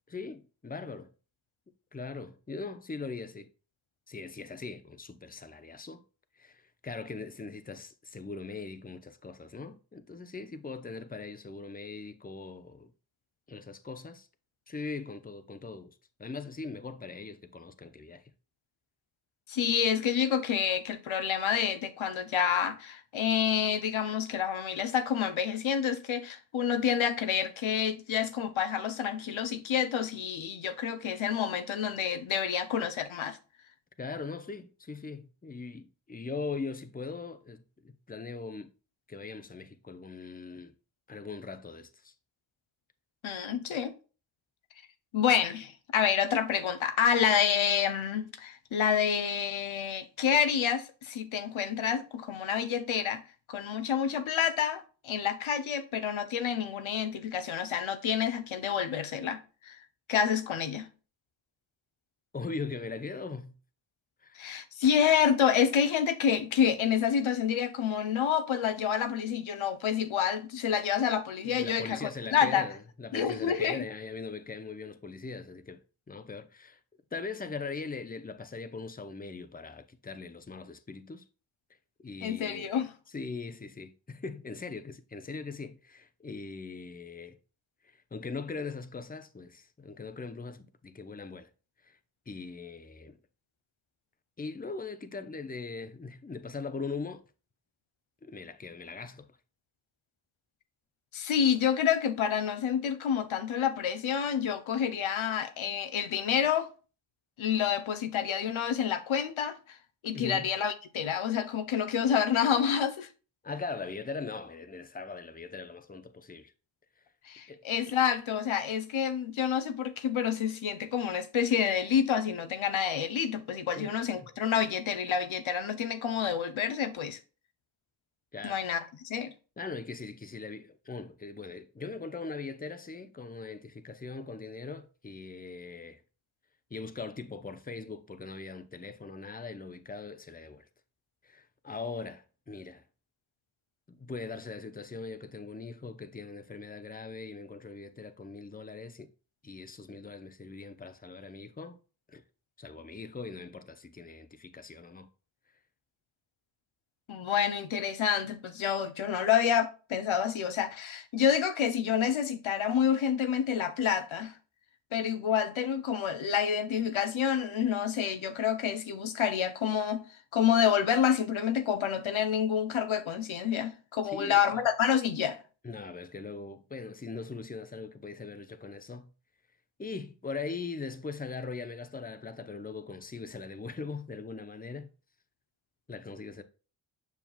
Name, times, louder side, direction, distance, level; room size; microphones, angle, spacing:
voice 1, 0.1-1.1 1.9-3.5 4.1-6.0 6.4-12.9 13.5-14.3 14.7-18.3 34.0-38.7 39.1-40.7 41.1-42.1 62.3-63.6 64.2-64.4 71.4-76.8 77.1-81.3 82.0-82.7 83.1-87.4 87.8-91.5 91.8-92.0 92.3-93.2 94.4-97.2 98.2-99.4 110.1-110.5 113.4-116.5 117.5-117.9 123.7-124.3 128.3-128.6 129.6-136.0 136.7-140.6 141.2-142.8 143.9-149.1 149.4-151.8 152.1-152.2 152.6-155.1 174.0-174.6 175.6-179.1 179.8-184.9 185.9-186.4, left 4 dB, 20° left, 0.7 m, -41 dB
voice 2, 19.5-33.4 43.2-43.9 45.1-53.2 53.5-59.8 60.1-60.9 64.4-72.6 73.1-73.8 82.2-82.9 101.1-106.7 107.4-109.6 110.0-113.1 117.3-127.2 128.4-129.3 157.1-164.3 164.9-170.0 170.3-175.4, left 8 dB, 90° left, 0.7 m, -28 dB
7.1 x 5.7 x 2.3 m
cardioid pair, 45°, 46 cm